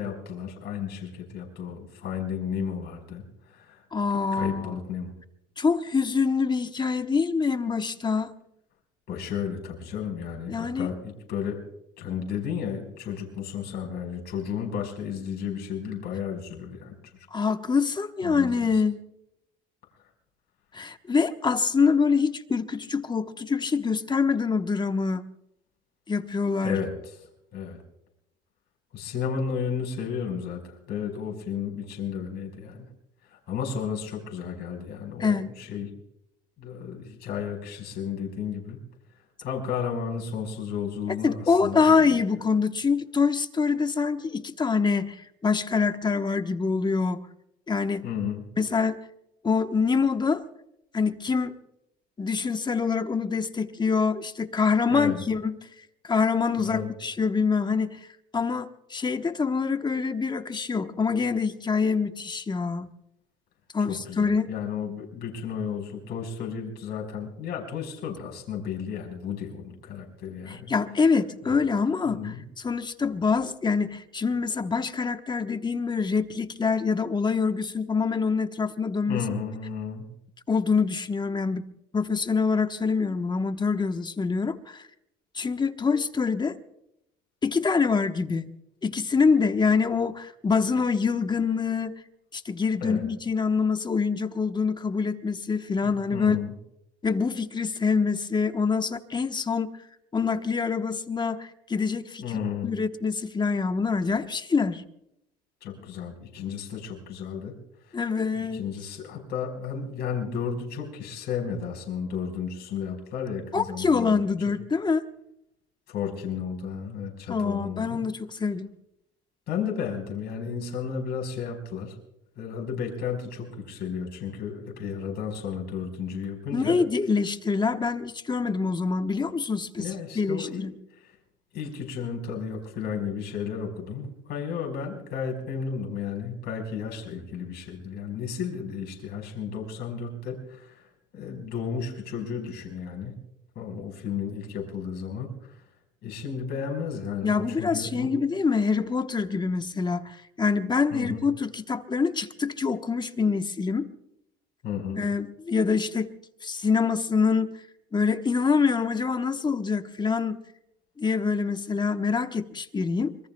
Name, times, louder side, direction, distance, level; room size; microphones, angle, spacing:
voice 1, 0.0-3.8 4.1-5.2 9.1-11.6 12.0-17.0 18.2-18.8 26.6-27.2 27.5-27.8 28.9-32.9 33.2-35.9 36.6-38.8 39.4-42.2 48.0-48.4 54.9-55.2 56.6-56.9 63.9-70.7 71.4-71.7 72.0-72.5 79.1-80.0 92.8-93.1 95.8-96.5 102.2-102.7 105.6-107.5 107.8-108.0 108.3-114.2 115.9-118.0 119.5-121.9 122.4-126.8 129.8-130.7 130.9-131.1 131.5-143.2 143.5-145.6 146.0-148.1 150.9-151.3 154.6-155.0, left 7 dB, 60° left, 4.8 m, -33 dB
voice 2, 3.9-4.7 5.6-8.3 10.5-10.9 17.3-19.0 20.7-25.2 26.1-26.8 35.2-35.5 41.2-47.2 47.7-48.1 48.6-49.0 49.4-50.4 50.9-51.6 52.2-55.6 56.0-58.0 58.3-62.9 63.7-64.5 70.5-72.3 72.6-79.2 80.5-81.6 81.9-84.8 85.3-86.6 87.4-88.5 88.8-92.0 92.3-96.4 97.0-99.7 100.1-102.4 102.6-104.8 107.9-108.6 113.5-115.1 117.3-118.7 126.5-129.9 130.1-130.7 147.2-153.9 155.0-156.1 156.4-157.5 157.9-160.4 161.0-163.2, left 5 dB, 25° left, 1.2 m, -25 dB
25.5 x 22.5 x 2.3 m
supercardioid pair, 95°, 19 cm